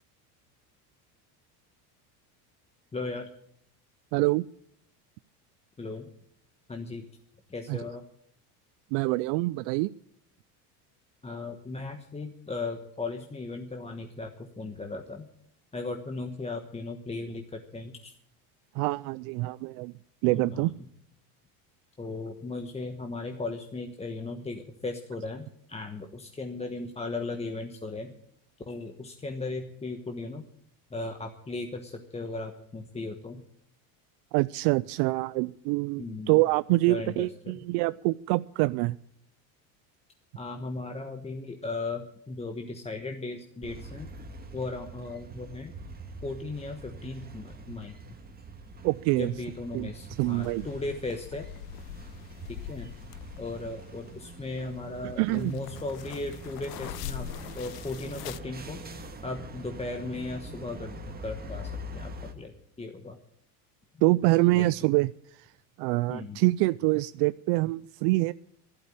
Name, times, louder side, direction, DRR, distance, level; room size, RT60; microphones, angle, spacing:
voice 1, 2.9-3.3 5.8-6.1 6.7-7.1 7.5-8.0 11.2-15.3 15.7-18.1 20.3-20.9 22.0-28.1 28.7-30.4 30.9-33.4 36.0-36.4 36.9-37.3 37.5-37.6 40.3-44.1 44.5-45.7 46.2-48.1 49.1-51.5 52.5-52.9 53.4-58.8 59.2-63.2 64.5-64.9 66.1-66.4, left 3 dB, 15° left, 5 dB, 1.2 m, -37 dB
voice 2, 4.1-4.5 7.7-7.8 8.9-9.9 18.7-19.9 20.2-20.7 34.3-39.0 48.8-49.3 49.7-49.9 50.2-50.7 55.0-55.6 64.0-65.5 65.8-68.3, right 21 dB, 60° right, 17 dB, 0.5 m, -25 dB
sound 1, 43.6-62.3, right 1 dB, 20° right, 1.8 m, -44 dB
sound 2, 50.2-58.4, left 12 dB, 90° left, 1.0 m, -43 dB
12.0 x 11.5 x 8.6 m, 0.70 s
supercardioid pair, 110°, 47 cm